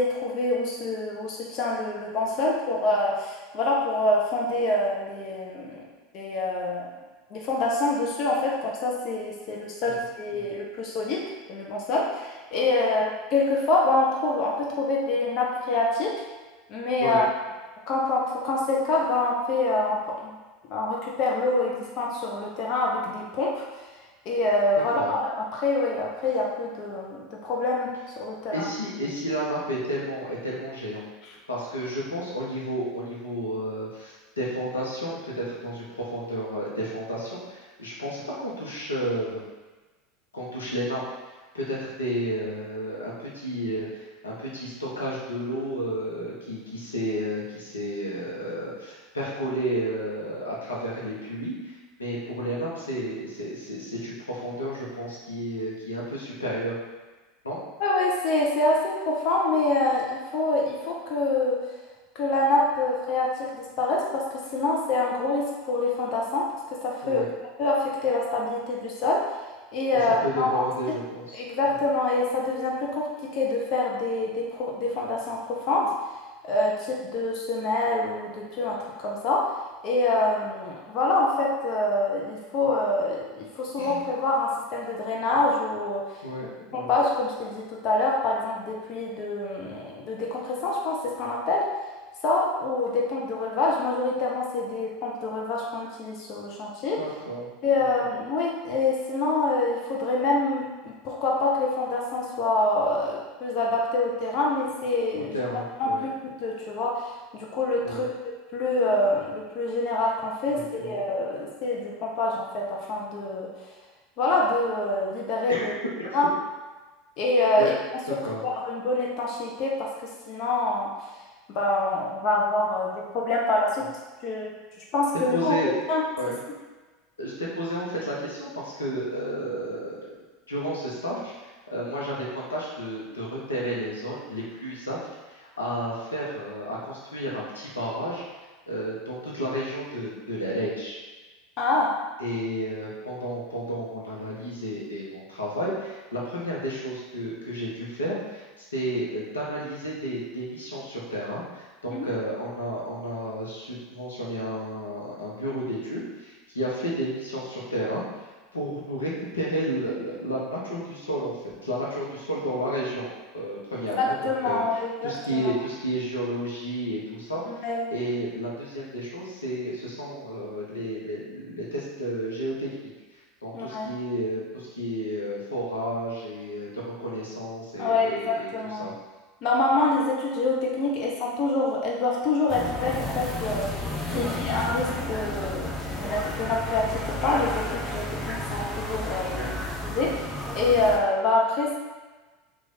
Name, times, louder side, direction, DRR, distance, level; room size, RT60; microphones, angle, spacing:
voice 1, 0.0-5.9 6.1-6.9 7.3-16.1 16.7-17.3 17.9-20.4 20.7-23.6 24.3-28.6 57.8-61.6 62.1-67.3 67.6-69.4 69.7-70.7 71.3-75.9 76.4-79.5 79.8-86.1 86.7-91.7 92.2-97.0 97.6-105.4 105.8-108.1 108.5-113.5 114.2-115.7 116.1-116.3 117.2-117.7 118.4-119.9 120.3-120.9 121.5-123.9 124.2-124.5 124.9-125.6 125.9-126.0 141.6-141.9 151.9-152.1 163.9-165.6 167.5-167.9 173.5-173.9 177.8-178.9 179.4-189.5 189.8-191.7, left 2 dB, 50° left, -2 dB, 0.7 m, -26 dB
voice 2, 24.8-25.1 28.5-31.1 31.5-39.4 40.3-41.0 41.5-56.7 57.4-57.6 67.0-67.3 70.2-71.7 83.8-84.0 86.2-86.9 97.0-97.5 97.8-97.9 105.1-106.0 107.8-108.0 110.5-111.0 115.5-115.7 116.0-116.2 117.6-117.7 118.2-118.4 125.3-125.7 126.2-126.4 127.2-130.1 130.5-135.0 135.3-138.2 138.7-141.0 142.2-158.0 158.5-163.1 163.3-164.6 165.0-167.6 167.9-172.9 173.4-178.9 184.1-184.3 189.3-189.5, equal, 85° left, -4 dB, 0.9 m, -32 dB
sound 1, 182.5-191.0, left 1 dB, 10° left, 0.9 m, -32 dB
3.1 x 2.5 x 4.1 m, 1.2 s
hypercardioid pair, 80°, 0 cm